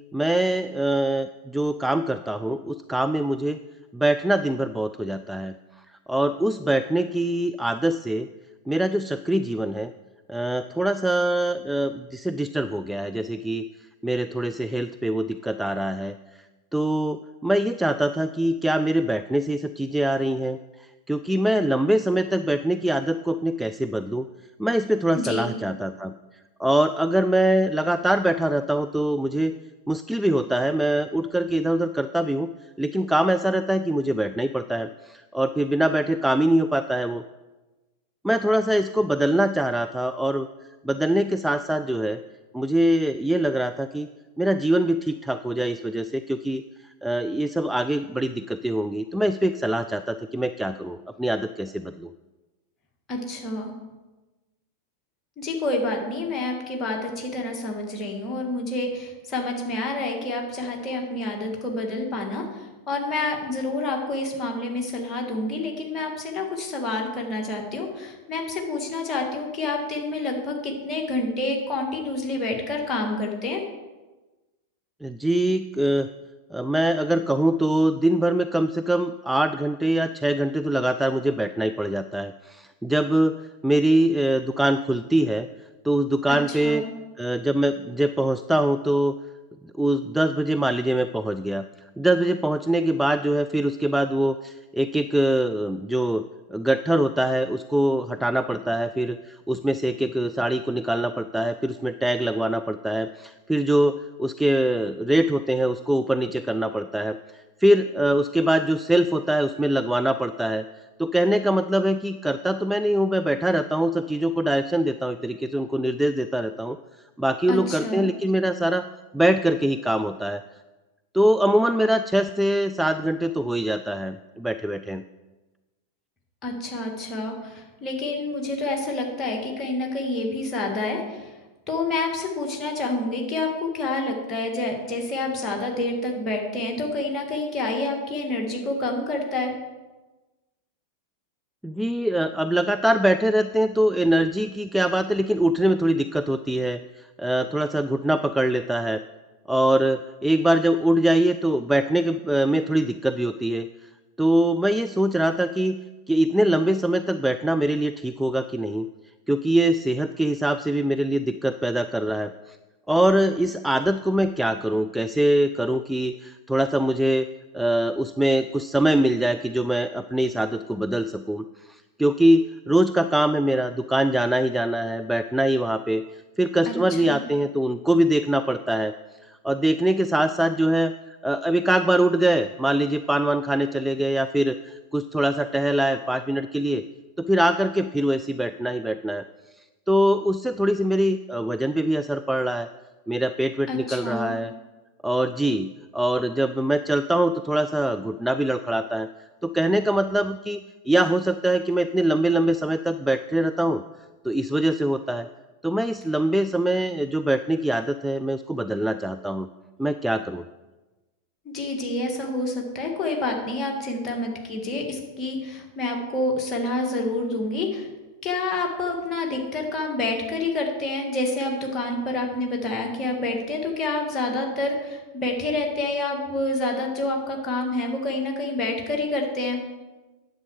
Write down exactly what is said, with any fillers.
मैं अ, जो काम करता हूँ, उस काम में मुझे बैठना दिन भर बहुत हो जाता है और उस बैठने की आदत से मेरा जो सक्रिय जीवन है अ, थोड़ा-सा अ, जिससे डिस्टर्ब हो गया है। जैसे कि मेरे थोड़े से हेल्थ पे वो दिक्कत आ रहा है। तो मैं ये चाहता था कि क्या मेरे बैठने से ये सब चीज़ें आ रही हैं? क्योंकि मैं लंबे समय तक बैठने की आदत को अपने कैसे बदलूँ? मैं इस पे थोड़ा जी। सलाह चाहता था। और अगर मैं लगातार बैठा रहता हूँ तो मुझे मुश्किल भी होता है, मैं उठ कर के इधर-उधर करता भी हूँ, लेकिन काम ऐसा रहता है कि मुझे बैठना ही पड़ता है और फिर बिना बैठे काम ही नहीं हो पाता है वो। मैं थोड़ा-सा इसको बदलना चाह रहा था और बदलने के साथ-साथ जो है, मुझे ये लग रहा था कि मेरा जीवन भी ठीक-ठाक हो जाए इस वजह से क्योंकि अ, ये सब आगे बड़ी दिक्कतें होंगी। तो मैं इस पे एक सलाह चाहता था कि मैं क्या करूँ? अपनी आदत कैसे बदलूँ? अच्छा। जी, कोई बात नहीं, मैं आपकी बात अच्छी तरह समझ रही हूँ और मुझे समझ में आ रहा है कि आप चाहते हैं अपनी आदत को बदल पाना और मैं ज़रूर आपको इस मामले में सलाह दूँगी, लेकिन मैं आपसे ना कुछ सवाल करना चाहती हूँ। मैं आपसे पूछना चाहती हूँ कि आप दिन में लगभग कितने घंटे कॉन्टिन्यूअसली बैठकर काम करते हैं? जी, क अ, मैं अगर कहूँ तो दिन भर में कम से कम आठ घंटे या छह घंटे तो लगातार मुझे बैठना ही पड़ जाता है। जब मेरी अ, दुकान खुलती है, तो उस दुकान पे अच्छा। अ, जब मैं जब पहुँचता हूँ तो उस दस बजे मान लीजिए मैं पहुँच गया। दस बजे पहुँचने के बाद जो है फिर उसके बाद वो एक-एक अ, जो गट्ठर होता है उसको हटाना पड़ता है, फिर उसमें से एक-एक साड़ी को निकालना पड़ता है, फिर उसमें टैग लगवाना पड़ता है, फिर जो उसके रेट होते हैं उसको ऊपर-नीचे करना पड़ता है। फिर अ, उसके बाद जो शेल्फ होता है उसमें लगवाना पड़ता है। तो कहने का मतलब है कि करता तो मैं नहीं हूँ, मैं बैठा रहता हूँ, सब चीज़ों को डायरेक्शन देता हूँ एक तरीके से उनको निर्देश देता रहता हूँ। बाकी वो लोग अच्छा। करते हैं लेकिन मेरा सारा बैठ कर के ही काम होता है। तो अमूमन मेरा छह से सात घंटे तो हो ही जाता है, बैठे-बैठे। अच्छा, अच्छा। लेकिन मुझे तो ऐसा लगता है कि कहीं न कहीं ये भी ज़्यादा है। तो मैं आपसे पूछना चाहूँगी कि आपको क्या लगता है जै जैसे आप ज़्यादा देर तक बैठते हैं तो कहीं न कहीं क्या ये आपकी एनर्जी को कम करता है? जी अ, अब लगातार बैठे रहते हैं तो एनर्जी की क्या बात है लेकिन उठने में थोड़ी दिक्कत होती है। अ, थोड़ा-सा घुटना पकड़ लेता है और एक बार जब उठ जाइए तो बैठने के अ, में थोड़ी दिक्कत भी होती है। तो मैं ये सोच रहा था कि कि इतने लंबे समय तक बैठना मेरे लिए ठीक होगा कि नहीं? क्योंकि ये सेहत के हिसाब से भी मेरे लिए दिक्कत पैदा कर रहा है। और इस आदत को मैं क्या करूँ? कैसे करूँ कि थोड़ा-सा मुझे अ, उसमें कुछ समय मिल जाए कि जो मैं अपनी इस आदत को बदल सकूँ? क्योंकि रोज़ का काम है मेरा, दुकान जाना ही जाना है, बैठना ही वहाँ पे, फिर कस्टमर भी अच्छा। आते हैं तो उनको भी देखना पड़ता है और देखने के साथ-साथ जो है अ, अब एक आध बार उठ गए, मान लीजिए पान-वान खाने चले गए या फिर कुछ थोड़ा-सा टहल आए पाँच मिनट के लिए, तो फिर आकर के फिर वैसे ही बैठना ही बैठना है। तो उससे थोड़ी-सी मेरी अ, वज़न पे भी असर पड़ रहा है, मेरा पेट-वेट निकल अच्छा। रहा है और जी, और जब मैं चलता हूँ तो थोड़ा-सा घुटना भी लड़खड़ाता है। तो कहने का मतलब कि या हो सकता है कि मैं इतने लंबे-लंबे समय तक बैठे रहता हूँ, तो इस वज़ह से होता है। तो मैं इस लंबे समय जो बैठने की आदत है, मैं उसको बदलना चाहता हूँ। मैं क्या करूँ? जी, जी, ऐसा हो सकता है, कोई बात नहीं, आप चिंता मत कीजिए, इसकी मैं आपको सलाह ज़रूर दूँगी। क्या आप अपना अधिकतर काम बैठकर ही करते हैं? जैसे आप दुकान पर आपने बताया कि आप बैठते हैं, तो क्या आप ज़्यादातर बैठे रहते हैं या आप ज़्यादा जो आपका काम है, वो कहीं न कहीं बैठकर ही करते हैं?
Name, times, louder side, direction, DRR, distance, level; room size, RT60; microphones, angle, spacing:
voice 1, 0.1-3.6 3.9-5.5 6.1-8.3 8.7-9.9 10.3-13.7 14.0-16.2 16.7-20.6 21.1-24.3 24.6-26.1 26.6-29.5 29.9-32.5 32.8-37.2 38.2-40.5 40.8-42.2 42.5-44.1 44.4-46.6 47.0-52.1 75.0-76.1 76.5-83.4 83.6-85.5 85.8-86.8 87.2-89.2 89.8-91.6 92.0-96.2 96.5-107.2 107.6-110.7 111.0-116.8 117.2-118.9 119.1-120.4 121.1-125.0 141.6-149.0 149.5-153.7 154.2-155.8 156.1-158.9 159.3-162.6 162.9-167.3 167.5-178.9 179.4-186.8 187.2-189.3 189.9-192.7 193.1-194.5 195.0-199.1 199.4-203.8 204.2-205.3 205.6-209.5 209.8-210.4, right 1 dB, 5° right, 9 dB, 0.3 m, -23 dB
voice 2, 25.1-25.5 53.1-53.7 55.4-73.6 86.3-86.9 117.5-118.1 126.4-131.3 131.7-139.5 176.7-177.2 193.7-194.3 211.5-217.9 218.2-229.6, left 2 dB, 25° left, 0 dB, 2.1 m, -28 dB
9.8 x 7.6 x 5.0 m, 1.2 s
figure-of-eight pair, 90°, 0 cm